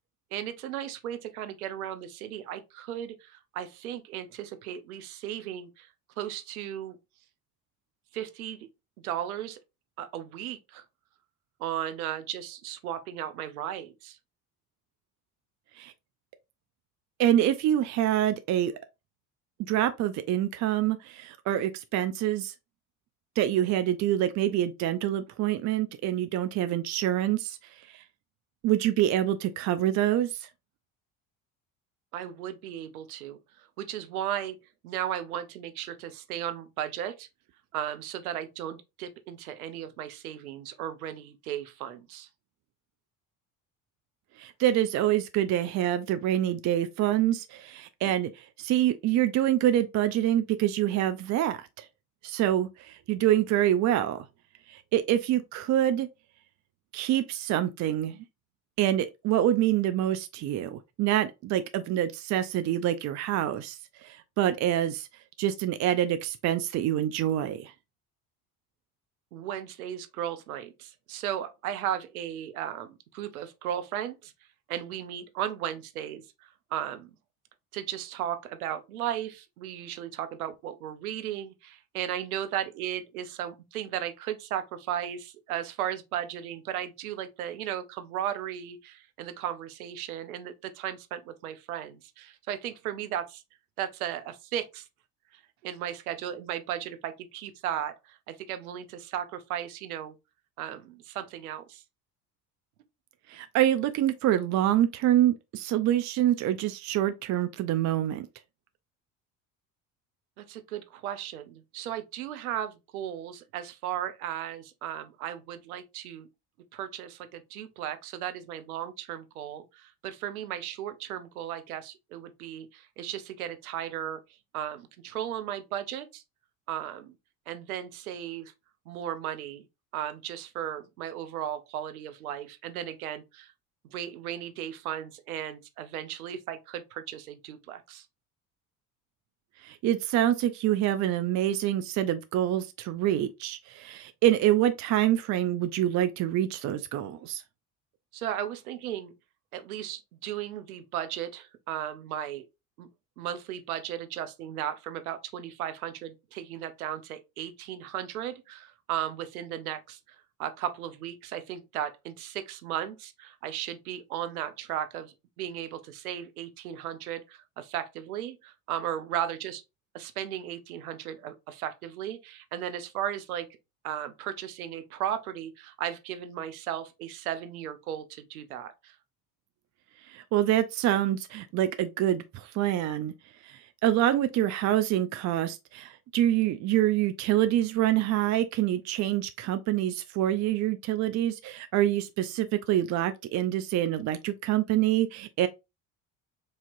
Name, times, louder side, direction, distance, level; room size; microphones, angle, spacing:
voice 1, 0.3-5.9 6.2-7.0 8.1-8.7 9.0-9.6 10.0-10.8 11.6-14.2 32.1-34.6 34.8-37.3 37.7-42.3 69.3-74.3 74.7-77.1 77.7-93.4 93.8-94.9 95.3-100.1 100.6-101.8 110.4-116.3 116.7-124.2 124.5-126.2 126.7-127.1 127.5-128.5 128.9-129.6 129.9-133.5 133.9-138.1 148.1-149.1 149.5-152.4 152.8-152.9 153.2-169.6 169.9-173.5 173.8-179.0, right 11 dB, 85° right, 0.7 m, -35 dB
voice 2, 17.2-18.8 19.7-22.5 23.4-27.6 27.9-28.0 28.6-30.5 44.4-51.9 52.2-54.3 54.7-56.1 56.9-58.2 58.8-65.1 65.4-67.7 103.3-108.3 139.6-147.4 180.1-183.1 183.4-195.5, right 12 dB, 40° right, 0.5 m, -26 dB
4.7 x 2.8 x 2.6 m
hypercardioid pair, 65°, 43 cm